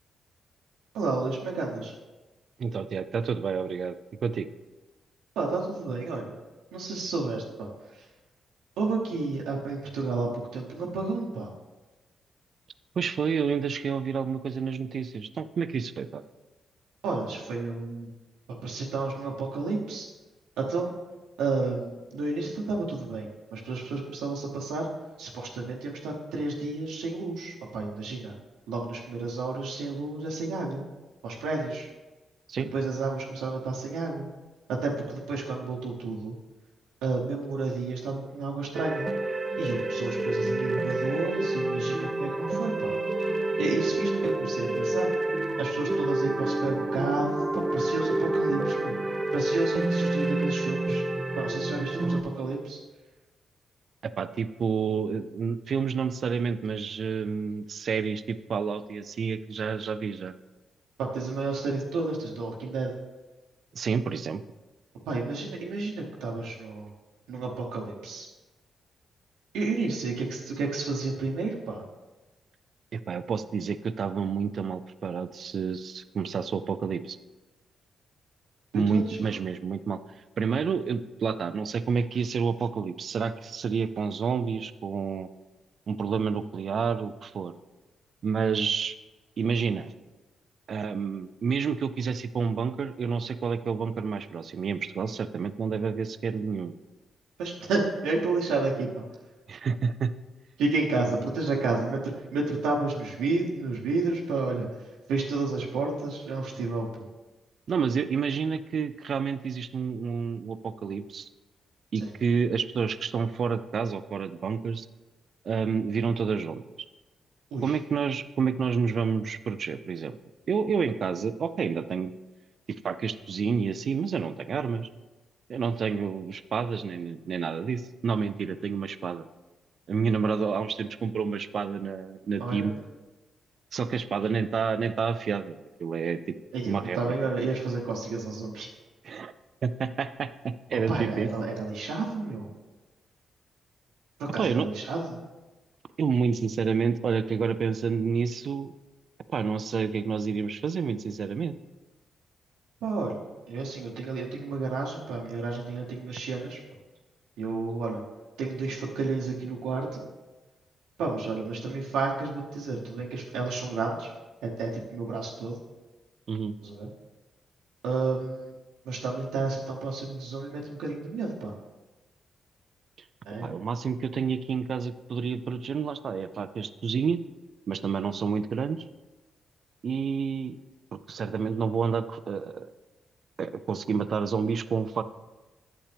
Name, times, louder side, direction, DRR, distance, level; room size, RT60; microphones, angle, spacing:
voice 1, 0.9-1.9 5.4-6.4 6.7-8.0 8.8-11.5 17.0-18.1 18.6-20.1 20.6-20.9 21.4-24.9 25.2-28.3 28.7-30.8 31.2-31.9 32.7-34.3 34.7-36.3 37.0-39.1 39.6-42.9 43.6-45.1 45.6-48.9 49.3-51.1 51.4-52.8 61.0-62.9 65.1-66.9 67.3-68.3 69.5-71.8 78.7-79.2 97.4-99.0 100.6-104.8 105.1-107.0 112.0-112.1 117.5-117.7 132.4-132.7 136.5-138.7 140.9-142.5 144.2-145.2 152.8-156.6 157.4-158.0 158.4-160.0 161.0-164.1 164.4-165.6 166.6-166.9 167.8-168.5 168.8-171.5 173.2-173.5, right 3 dB, 85° right, -2 dB, 0.9 m, -31 dB
voice 2, 2.6-4.5 13.0-16.2 32.5-32.7 54.2-60.3 63.7-64.4 72.9-77.2 78.7-80.0 80.4-85.3 85.9-87.5 88.2-89.0 89.4-89.9 90.7-96.7 99.5-100.1 107.7-111.3 111.9-114.9 115.4-116.6 117.6-120.2 120.5-122.1 122.8-124.9 125.5-129.3 129.9-132.8 133.7-136.2 136.7-137.0 139.0-139.3 139.6-141.3 144.4-144.7 146.0-148.7 149.3-151.6 166.3-166.5 173.4-177.2 177.7-178.8 179.8-180.6 180.9-182.7 183.4-185.0, right 6 dB, 60° right, 14 dB, 0.4 m, -29 dB
sound 1, 38.7-52.2, right 2 dB, 25° right, 0.7 m, -28 dB
8.7 x 7.2 x 3.4 m, 1.2 s
supercardioid pair, 60°, 0 cm